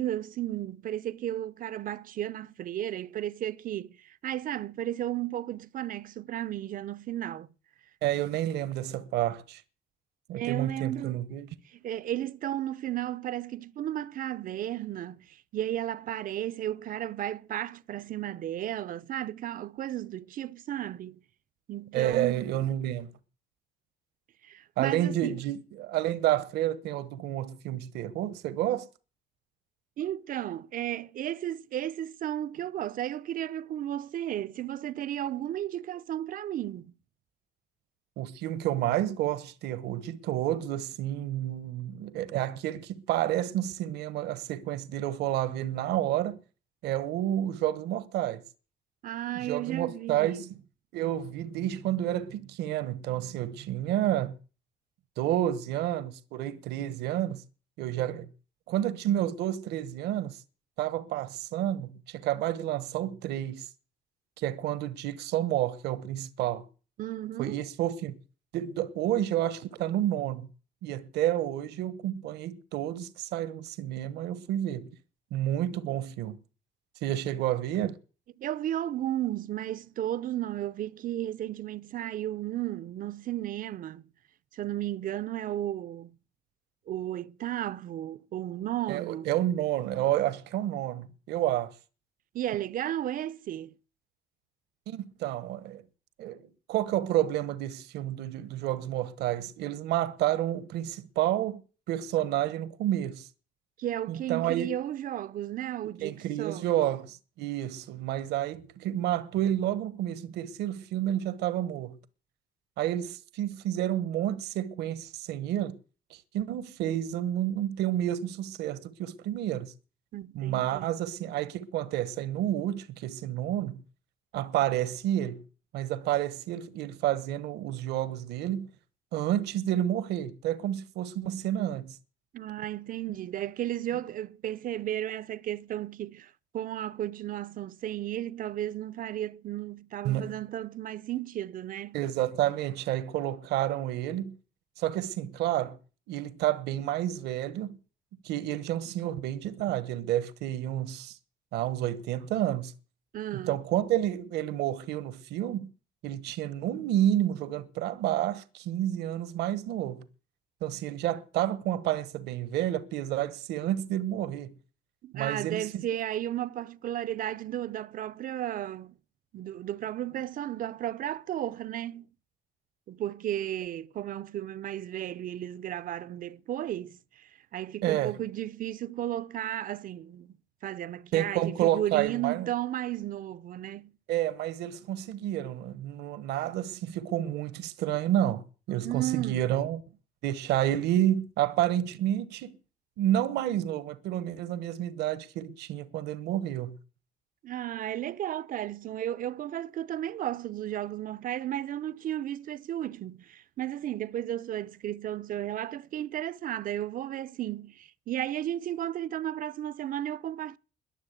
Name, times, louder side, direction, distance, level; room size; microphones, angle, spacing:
voice 1, 0.0-7.5 10.3-11.2 11.7-21.2 21.7-22.5 24.4-25.4 30.0-36.9 49.0-50.5 67.0-67.6 78.4-84.0 84.5-86.2 86.9-89.3 92.3-93.7 103.8-106.7 120.1-120.9 132.3-142.0 153.1-153.6 165.0-169.0 169.3-172.1 172.9-180.3 180.6-183.9 188.8-189.4 197.4-210.6, right 12 dB, 55° right, 0.7 m, -34 dB
voice 2, 8.0-9.6 10.3-11.5 21.9-23.1 24.8-28.9 38.2-46.4 46.8-48.4 49.5-50.5 50.9-54.4 55.2-57.4 57.8-58.3 58.7-60.4 60.8-63.7 64.4-66.6 67.4-68.2 68.5-70.5 70.8-74.9 75.3-76.4 77.0-78.0 88.9-91.7 94.9-95.8 96.2-101.6 101.9-103.3 104.1-104.7 106.0-112.0 112.8-115.8 116.1-119.7 120.3-123.8 124.3-125.4 125.7-128.7 129.1-132.0 140.0-140.4 141.9-144.3 144.8-145.8 146.1-147.8 148.2-151.2 151.5-152.7 153.3-155.7 156.0-160.1 160.6-164.5 165.1-165.9 177.8-178.1 181.1-182.5 184.1-189.8 190.2-192.6 193.0-196.8, right 12 dB, 80° right, 1.2 m, -30 dB
21.5 x 7.3 x 8.3 m
cardioid pair, 110°, 17 cm